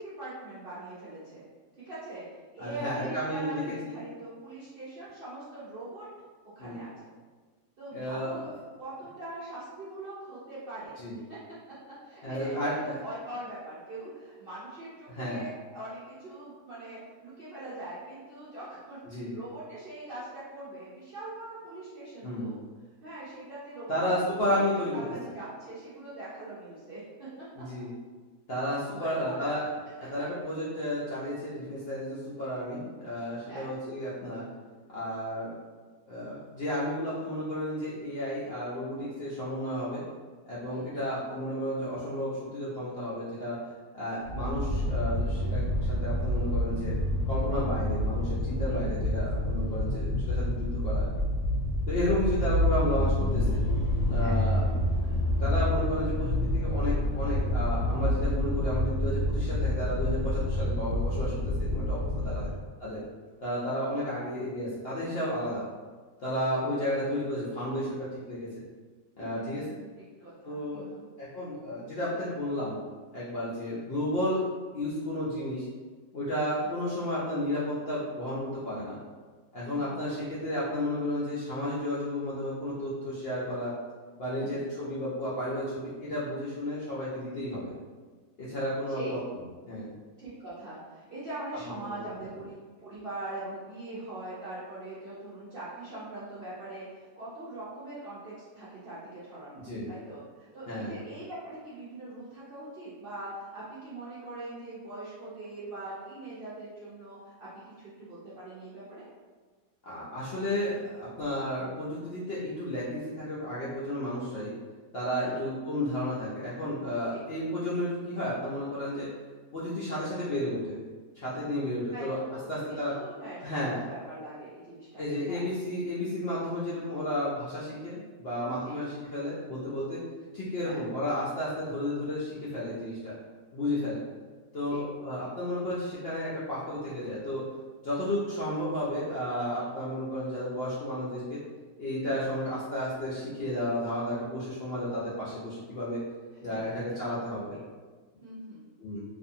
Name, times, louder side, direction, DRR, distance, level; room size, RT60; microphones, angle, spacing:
voice 1, 0.0-1.4 1.9-6.1 6.6-7.1 7.8-8.5 8.8-10.9 11.3-11.4 12.0-22.6 23.0-24.2 24.4-27.0 27.6-27.7 28.9-29.5 33.5-33.7 40.6-41.0 48.7-48.8 49.6-49.9 54.1-54.8 59.3-60.0 62.2-62.5 69.2-69.9 70.2-71.1 73.4-73.6 76.6-76.8 79.6-80.1 84.4-84.6 88.9-89.1 90.2-109.0 115.2-115.4 117.1-117.2 121.9-125.5 128.6-128.7 130.6-130.8 134.7-134.8 146.4-146.8 148.2-148.6, right 2 dB, 60° right, -9 dB, 0.6 m, -42 dB
voice 2, 2.6-4.0 6.6-6.8 7.9-8.5 11.0-11.1 12.2-13.0 15.1-15.4 19.1-19.3 22.2-22.5 23.9-25.0 27.6-27.9 28.5-29.7 30.0-34.4 34.9-35.5 36.1-40.0 40.5-43.6 43.9-47.0 47.3-51.1 51.9-53.6 54.1-54.6 55.0-61.3 61.6-62.5 62.8-63.0 63.4-65.6 66.2-68.5 69.2-69.6 70.4-70.8 71.2-72.8 73.1-74.4 74.7-75.7 76.1-79.0 79.5-83.7 84.2-87.7 88.4-89.2 89.6-89.9 91.7-92.0 99.6-99.9 100.7-100.9 109.8-114.5 114.9-119.1 119.5-120.8 121.1-122.2 122.5-122.9 123.4-123.8 125.0-130.0 130.3-133.1 133.5-134.0 134.5-137.4 137.8-141.4 141.8-146.0 146.4-147.6 148.8-149.0, left 1 dB, 65° left, -9 dB, 0.6 m, -32 dB
sound 1, 44.2-62.6, left 1 dB, 80° left, 1.1 m, -28 dB
2.5 x 2.5 x 2.6 m, 1.4 s
omnidirectional pair, 1.6 m